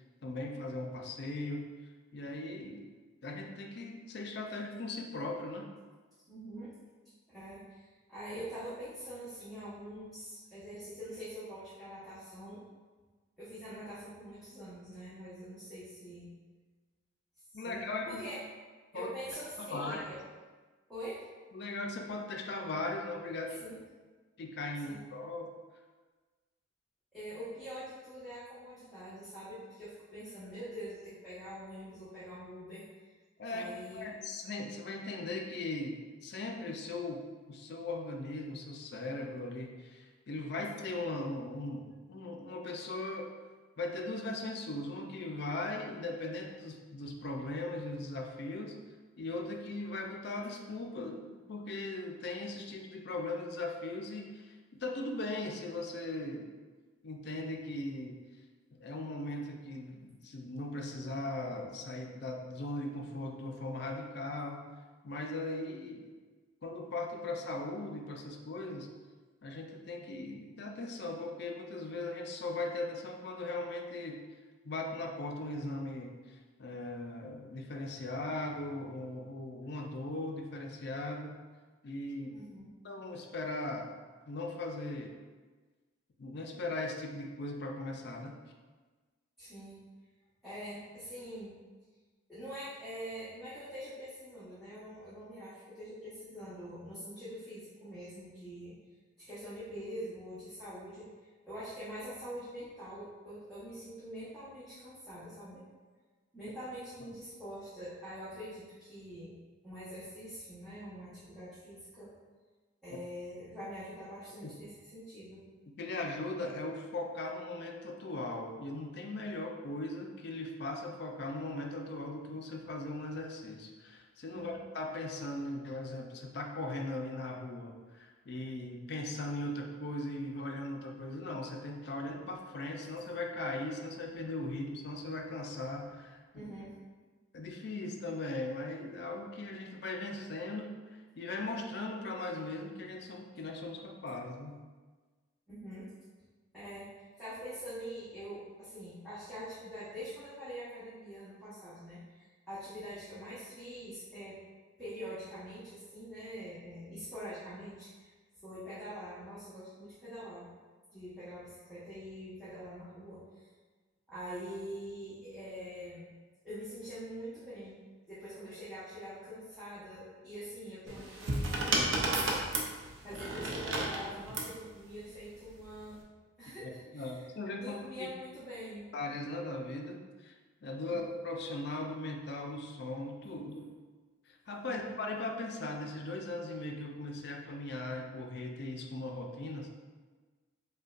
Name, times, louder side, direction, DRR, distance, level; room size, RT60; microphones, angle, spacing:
voice 1, 0.2-1.7 2.1-2.9 3.2-5.7 17.5-18.2 18.9-19.1 19.6-20.0 21.5-23.6 24.4-25.5 33.4-33.7 33.9-43.3 43.8-48.8 49.2-56.5 57.0-58.2 58.8-64.6 65.0-66.1 66.6-68.9 69.4-74.2 74.6-81.3 81.8-82.4 82.8-83.9 84.3-85.1 86.2-88.4 114.4-114.5 115.8-136.4 137.3-144.6 176.9-178.1 178.9-180.4 180.6-183.7 184.3-189.7, left 2 dB, 55° left, 2 dB, 0.4 m, -39 dB
voice 2, 6.3-6.7 7.3-12.6 13.4-16.3 17.5-17.8 18.1-18.4 18.9-20.2 20.9-21.2 23.6-23.8 24.8-25.0 27.1-32.8 33.4-34.1 82.3-82.6 89.4-89.8 90.4-91.5 92.3-98.7 99.3-101.1 101.4-105.6 106.3-109.3 109.6-112.1 112.8-115.4 124.3-124.6 136.3-136.7 145.5-145.8 146.5-154.3 154.8-158.1 158.4-160.5 160.9-163.5 164.1-166.1 166.4-167.7 168.1-172.1 173.0-176.0 176.4-177.2 177.6-178.8 180.9-181.0 183.2-183.3 184.6-184.9, equal, ahead, -14 dB, 0.8 m, -45 dB
sound 1, 170.9-174.5 175.6-176.0, right 2 dB, 85° right, 0.6 m, -32 dB
5.0 x 2.2 x 2.4 m, 1.4 s
head